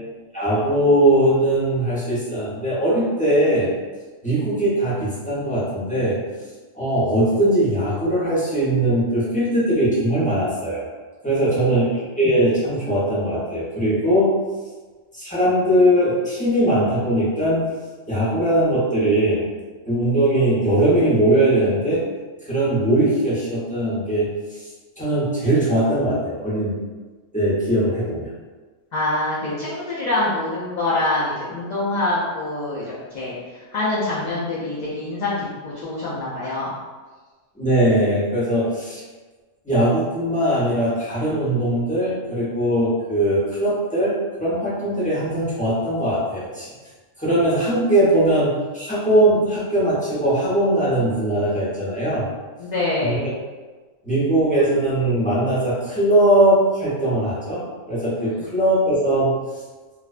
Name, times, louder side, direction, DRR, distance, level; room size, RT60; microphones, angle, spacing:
voice 1, 0.3-3.7 4.2-6.2 6.7-10.9 11.2-14.3 15.1-17.6 18.1-19.4 19.9-22.0 22.5-24.6 25.0-26.7 27.3-28.3 37.5-39.0 39.6-46.7 47.2-52.3 53.0-53.2 54.0-59.3, right 1 dB, 10° left, -10 dB, 0.5 m, -20 dB
voice 2, 11.4-11.7 28.9-32.8 33.1-33.4 33.7-36.7 52.6-53.3, left 2 dB, 75° left, -9 dB, 0.4 m, -25 dB
2.5 x 2.1 x 2.4 m, 1.3 s
omnidirectional pair, 1.3 m